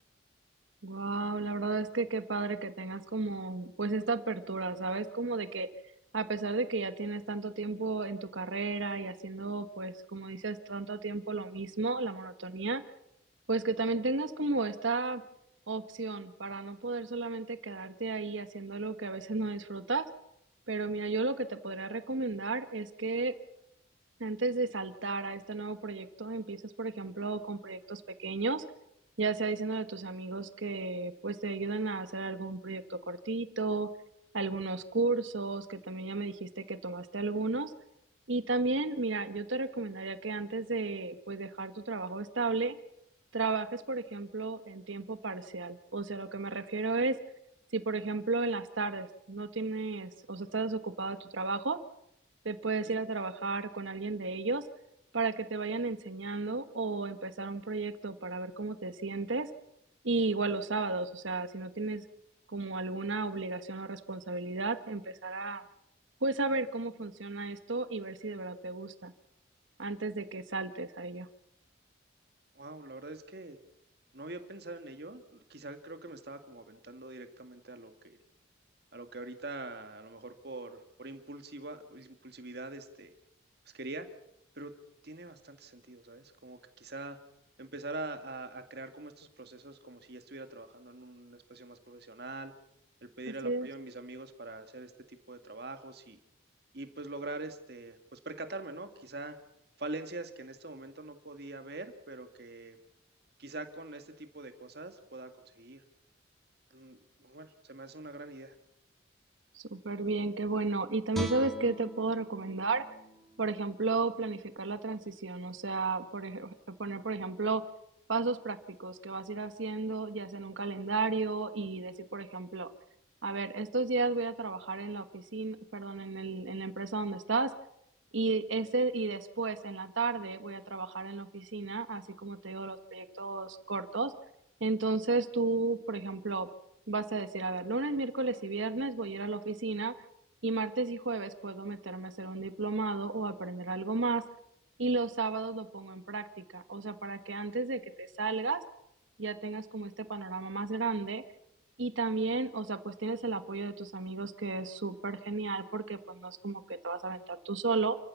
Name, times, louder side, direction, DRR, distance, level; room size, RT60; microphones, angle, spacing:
voice 1, 0.8-5.7 6.1-12.8 13.5-15.2 15.7-20.1 20.7-23.3 24.2-28.6 29.2-33.9 34.3-37.7 38.3-42.8 43.3-47.2 47.7-51.8 52.4-54.7 55.1-59.5 60.0-62.1 62.5-65.6 66.2-69.1 69.8-71.3 93.4-93.7 109.5-112.8 113.4-117.6 118.1-122.7 123.2-127.5 128.1-134.1 134.6-136.5 136.9-139.9 140.4-144.2 144.8-148.6 149.2-151.2 151.8-158.0, right 3 dB, 75° right, 11 dB, 1.4 m, -33 dB
voice 2, 72.5-73.6 74.1-78.2 78.9-83.1 83.7-84.1 84.6-84.7 85.0-87.2 87.6-92.5 93.0-96.2 96.7-99.4 99.8-102.8 103.4-105.8 106.7-108.5, right 2 dB, 55° right, 8 dB, 2.1 m, -44 dB
Guitar, 111.1-114.3 114.7-114.9, right 1 dB, ahead, 2.4 m, -42 dB
29.5 x 14.5 x 7.2 m, 0.82 s
head